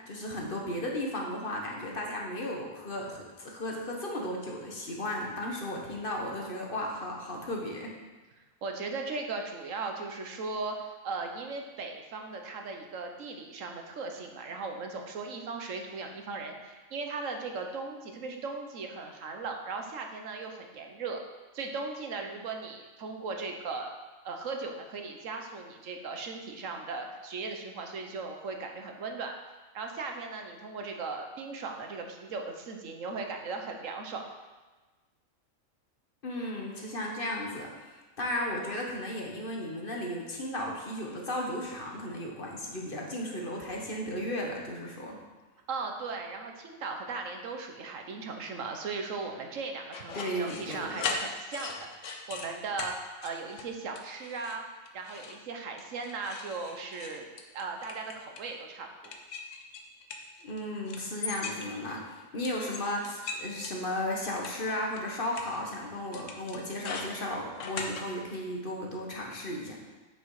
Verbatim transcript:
就是很多别的地方的话，感觉大家没有喝喝喝喝这么多酒的习惯。当时我听到，我都觉得哇，好好特别。我觉得这个主要就是说，呃，因为北方的它的一个地理上的特性吧，然后我们总说一方水土养一方人，因为它的这个冬季，特别是冬季很寒冷，然后夏天呢又很炎热，所以冬季呢，如果你通过这个呃喝酒呢，可以加速你这个身体上的血液的循环，所以就会感觉很温暖。然后夏天呢，你通过这个冰爽的这个啤酒的刺激，你又会感觉到很凉爽。嗯，是像这样子。当然，我觉得可能也因为你们那里有青岛啤酒的造酒厂可能有关系，就比较近水楼台先得月了，就是说。哦，对，然后青岛和大连都属于海滨城市嘛，所以说我们这两个城市整体上还是很像的。我们的呃有一些小吃啊，然后有一些海鲜呐、啊，就是呃大家的口味也都差不多。嗯，是这样子的嘛？你有什么呃什么小吃啊，或者烧烤，想跟我跟我介绍介绍，我以后也可以多多尝试一下。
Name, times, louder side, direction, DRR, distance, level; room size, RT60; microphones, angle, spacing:
voice 1, 0.1-7.9 36.2-45.2 50.1-51.0 60.4-69.7, left 1 dB, 40° left, -1 dB, 1.4 m, -35 dB
voice 2, 8.6-21.2 21.5-23.9 24.2-29.3 29.7-34.2 45.7-52.9 53.2-54.6 54.9-57.3 57.5-59.1, right 4 dB, 65° right, 3 dB, 1.3 m, -37 dB
sound 1, 49.9-52.5 52.8-52.9 53.2-53.7 53.9-54.6 54.8-55.4 55.8-58.5 59.0-60.6 60.9-62.0 62.4-64.5 65.0-65.1 65.3-65.4 66.1-68.0, left 5 dB, 65° left, 1.1 m, -39 dB
8.1 x 6.6 x 4.8 m, 1.2 s
omnidirectional pair, 1.5 m